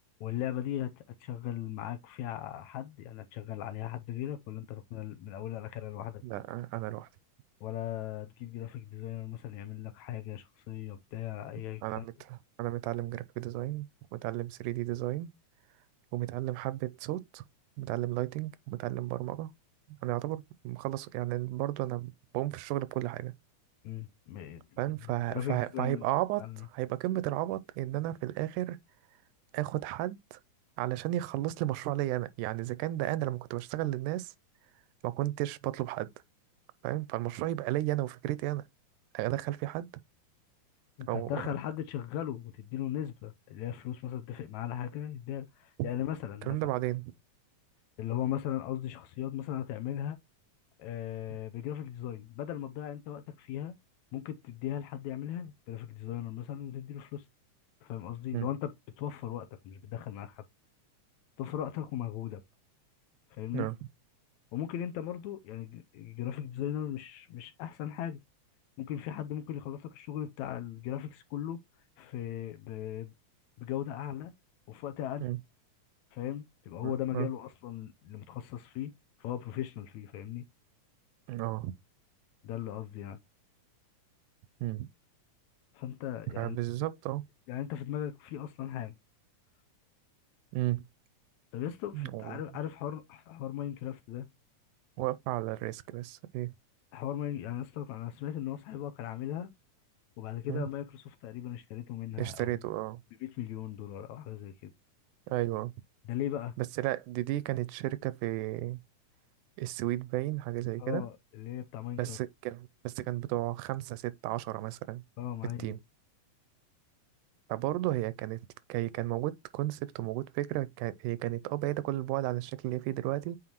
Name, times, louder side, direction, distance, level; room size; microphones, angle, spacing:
voice 1, 0.2-6.2 7.6-12.1 23.8-24.6 25.3-26.1 26.4-26.7 41.0-46.6 48.0-50.2 50.8-53.7 54.1-57.2 57.8-60.5 61.4-62.4 63.3-63.7 64.5-68.2 68.8-71.6 72.0-73.1 73.6-74.3 74.7-75.3 76.1-78.9 79.2-80.4 82.4-83.2 85.7-86.6 87.5-88.9 91.5-94.3 96.9-99.5 100.2-102.5 103.2-104.7 106.1-106.5 110.8-112.2 115.2-115.8, left 11 dB, 80° left, 1.9 m, -38 dB
voice 2, 6.2-7.1 11.8-15.3 16.1-17.4 17.8-19.5 19.9-23.3 24.8-28.8 29.5-30.4 30.8-34.3 35.0-36.1 36.8-38.6 39.1-39.9 41.1-41.5 45.8-45.9 46.5-47.1 58.3-58.5 63.5-63.8 75.2-75.4 76.8-77.3 81.3-81.7 84.6-84.9 86.4-87.2 90.5-90.8 91.9-92.4 95.0-96.5 100.5-100.6 102.2-103.0 105.3-105.7 106.6-108.8 109.6-111.0 112.0-115.0 115.6-115.8 117.5-118.4 118.7-123.4, right 16 dB, 85° right, 2.1 m, -33 dB
8.7 x 4.0 x 2.9 m
omnidirectional pair, 3.6 m